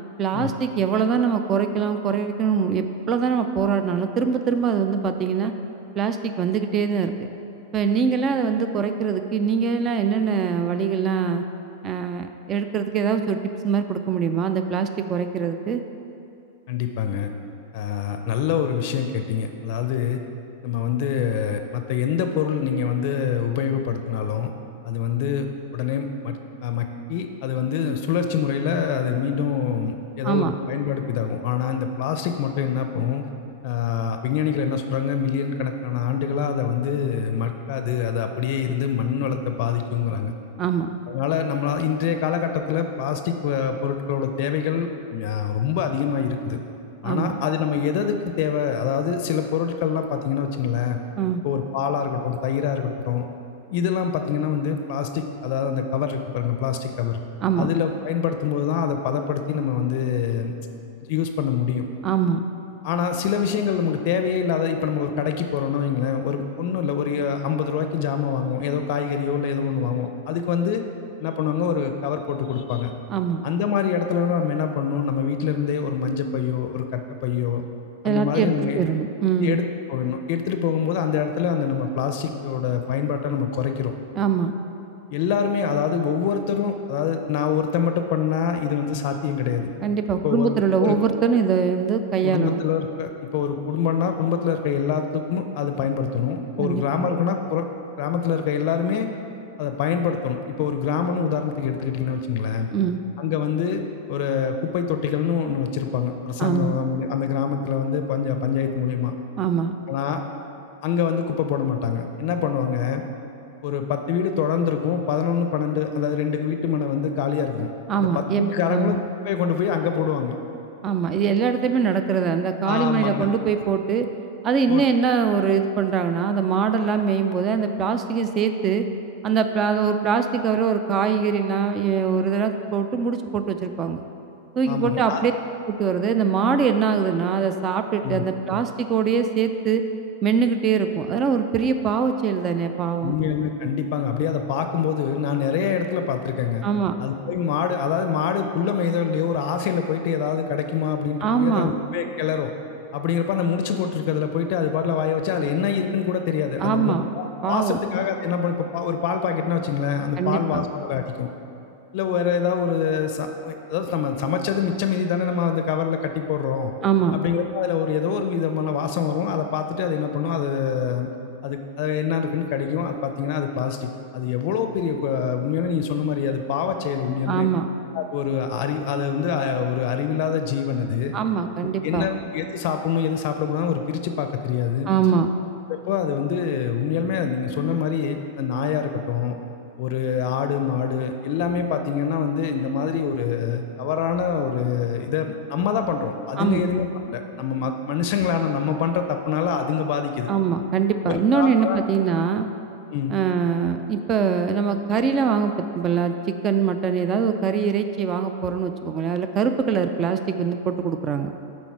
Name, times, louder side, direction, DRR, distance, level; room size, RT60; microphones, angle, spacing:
voice 1, 0.2-5.5 6.0-7.3 7.7-11.4 11.8-13.4 13.6-15.8 30.2-30.5 40.6-41.0 47.0-47.4 51.2-51.4 57.4-57.8 62.0-62.5 73.1-73.4 78.0-79.6 84.2-84.5 89.8-92.6 96.6-97.1 102.7-103.0 106.4-106.8 109.4-109.8 117.9-119.0 120.8-124.1 124.4-128.9 129.2-134.0 134.6-135.3 135.7-139.8 140.2-143.2 146.6-146.9 151.2-151.7 156.6-157.1 157.4-157.8 160.2-160.7 166.8-167.2 177.3-177.7 181.1-182.1 184.9-185.3 196.4-196.6 200.3-202.5 203.1-206.1 206.4-211.3, right 6 dB, 30° right, 8 dB, 0.3 m, -23 dB
voice 2, 16.7-17.3 17.7-20.2 20.6-24.5 24.8-25.5 25.7-33.2 33.6-40.3 41.1-46.6 47.0-51.0 51.4-53.2 53.7-57.2 57.6-60.5 61.1-61.9 62.8-70.8 71.2-72.9 73.4-77.6 78.0-78.8 79.4-83.9 85.1-89.7 90.2-90.5 90.8-91.0 92.2-97.7 98.0-99.1 99.6-102.7 103.2-109.1 109.9-110.2 110.8-113.0 113.6-117.7 118.0-120.4 122.6-123.3 124.7-124.8 134.7-135.2 138.0-138.2 143.0-146.6 147.0-152.5 152.9-161.3 161.9-166.7 167.1-171.1 171.4-177.5 177.9-181.1 181.6-184.9 185.7-189.4 189.8-200.3 201.1-201.8 202.9-203.1, left 8 dB, 60° left, 7 dB, 0.4 m, -25 dB
7.1 x 4.3 x 4.6 m, 2.7 s
hypercardioid pair, 115°, 0 cm